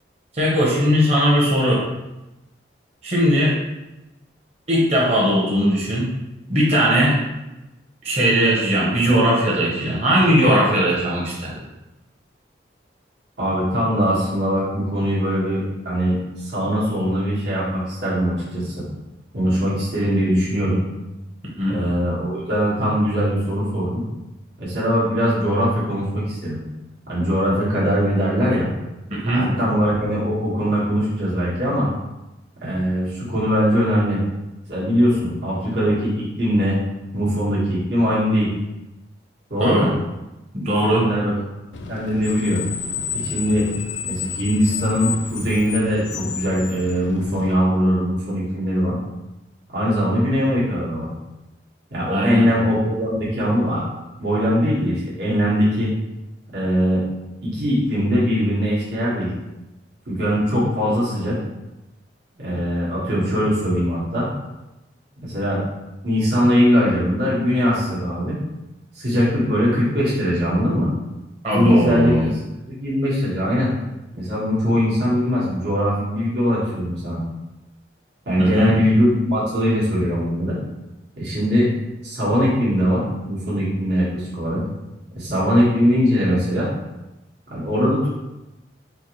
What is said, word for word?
Seko, şimdi sana bir soru. Şimdi ilk defa doğduğunu düşün. Bir tane şeyde yaşayacağım. Bir coğrafyada yaşayacağım. Hangi coğrafyada yaşamak isterdin? Abi tam da aslında bak bu konuyu böyle bir hani sağına soluna bir şey yapmak isterdim açıkçası. Konuşmak isterim diye düşünüyorum. Hı Ee, hı. O yüzden tam güzel bir soru sordun. Mesela bak biraz coğrafya konuşmak isterim. Hani coğrafya kader bir derler ya. Hı hı. Yani tam olarak hani o, o konuda konuşmayacağız belki ama e, şu konu bence önemli. Mesela biliyorsun Afrika'daki iklimle Muson'daki iklim aynı değil. Doğru mu? Doğru. Doğru. Kendileri bak kendini biliyor. E şimdi mesela Hindistan'ın kuzeyinde de çok güzel e, muson yağmurları, muson iklimleri var. Aynı zamanda Güney Amerika'da da var. Yani o Aynen. enlem, o boylamdaki ama boylam değil de işte enlemdeki e, iki iklim de birbirine eşdeğer değil. Çünkü hani çok fazla sıcak. E, Atıyorum şöyle söyleyeyim hatta. Mesela Nisan ve Eylül aylarında Güney Asya'da abi sıcaklık böyle kırk beş derece, anladın mı? Abo. İngiltere'deki sıcaklık yirmi beş derece aynen. Mesela bunu çoğu insan bilmez. Bu coğrafi bir bilgi olarak söylüyorum sana. Hı Yani hı. genel bir bilgi maksadıyla söylüyorum bunu da. E şimdi savan ikliminde var. Muson iklimine yaklaşık olarak. E savan iklimini incele mesela. Hani orada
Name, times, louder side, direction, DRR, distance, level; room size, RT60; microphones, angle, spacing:
voice 1, 0.3-1.8 3.0-3.6 4.7-6.1 6.5-7.2 8.0-11.5 21.6-21.8 29.2-29.4 39.6-39.9 40.5-41.1 52.1-52.5 71.4-72.4 78.4-78.7, equal, 35° right, -4 dB, 1.0 m, -19 dB
voice 2, 13.4-16.2 16.4-18.6 19.3-20.8 21.7-24.0 24.6-26.6 27.1-28.7 29.3-31.9 32.6-34.2 34.7-36.8 37.1-38.5 39.5-39.9 40.9-41.3 41.9-42.6 43.1-43.7 44.0-48.9 49.7-51.1 51.9-53.8 54.2-55.9 56.5-57.0 57.4-59.3 60.1-61.4 62.4-64.3 65.2-65.6 66.0-68.4 68.9-70.9 71.5-72.3 72.7-73.7 74.1-77.2 78.2-80.6 81.2-81.7 82.0-84.6 85.1-86.7 87.5-88.1, equal, 70° right, -8 dB, 1.5 m, -21 dB
Screech, 41.7-47.5, left 6 dB, 85° left, 0.4 m, -31 dB
4.4 x 2.6 x 3.1 m, 1.0 s
head